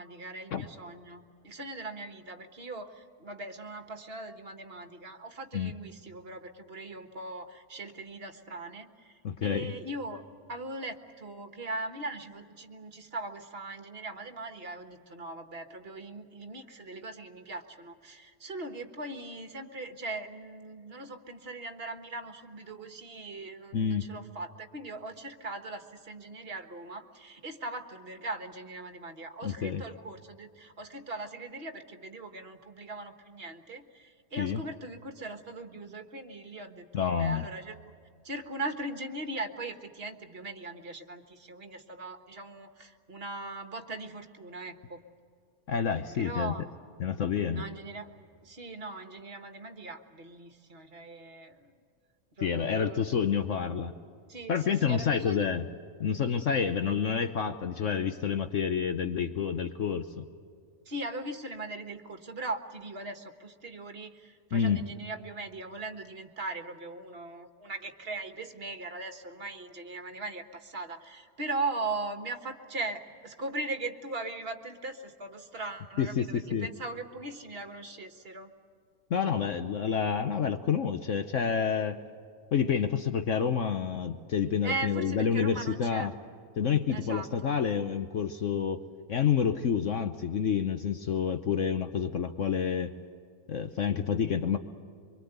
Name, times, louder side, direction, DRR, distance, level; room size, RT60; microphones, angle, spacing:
voice 1, 0.0-10.2 10.5-37.8 38.2-45.0 46.1-46.6 47.5-48.1 48.4-51.7 52.3-53.0 54.3-55.5 60.8-78.5 84.6-86.1 86.9-87.5, right 2 dB, 40° right, 7 dB, 1.6 m, -39 dB
voice 2, 9.2-9.7 23.7-24.1 29.4-29.8 34.4-34.6 36.9-37.4 45.7-46.5 47.0-47.6 52.4-53.9 54.5-55.7 56.0-60.2 64.5-64.8 76.0-76.7 79.1-82.0 82.5-86.1 86.6-88.8 89.1-92.9 93.5-94.6, left 7 dB, 60° left, 8 dB, 1.2 m, -28 dB
24.5 x 24.0 x 8.1 m, 2.3 s
omnidirectional pair, 1.5 m